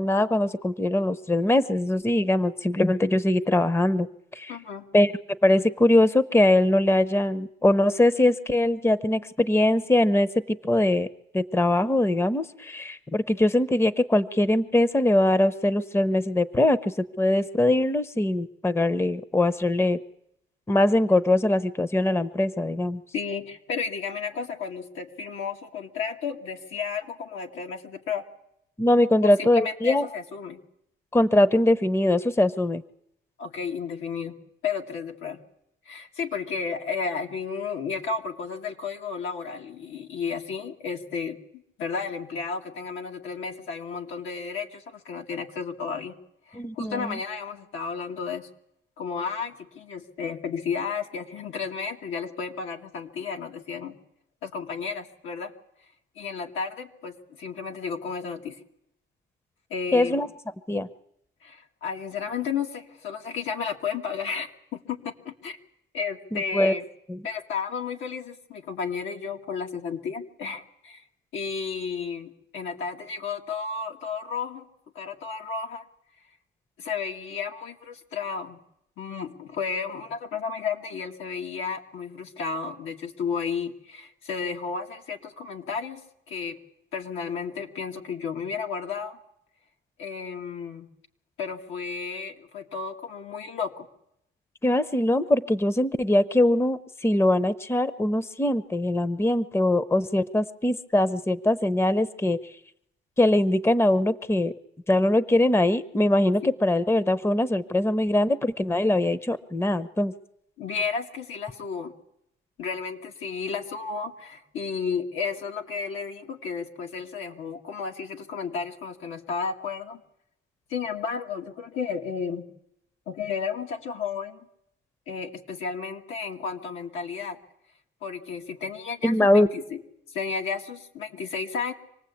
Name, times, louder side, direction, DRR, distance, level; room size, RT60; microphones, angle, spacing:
voice 1, 0.0-4.1 4.3-4.5 4.9-5.1 5.4-11.1 11.3-20.0 20.7-23.0 28.8-30.1 31.1-32.8 46.5-47.2 59.9-60.3 60.7-60.9 66.3-66.7 67.1-67.2 94.6-102.4 103.2-104.5 104.9-110.1 129.0-129.5, left 1 dB, 10° left, 15 dB, 0.9 m, -22 dB
voice 2, 4.5-4.9 23.1-28.2 29.2-30.6 33.4-34.4 34.6-35.4 35.9-46.1 46.5-48.5 49.0-54.0 54.4-55.5 56.2-58.6 59.7-60.2 61.4-65.6 65.9-66.8 67.2-71.1 71.3-74.7 74.9-75.8 76.8-78.6 79.0-86.6 86.9-89.2 90.0-90.9 91.4-93.9 106.4-106.5 110.6-112.0 112.6-120.0 120.7-122.5 123.1-124.5 125.1-127.4 128.0-129.8 130.1-131.7, left 5 dB, 80° left, 2 dB, 2.4 m, -33 dB
25.5 x 18.5 x 8.6 m, 0.78 s
cardioid pair, 90°, 20 cm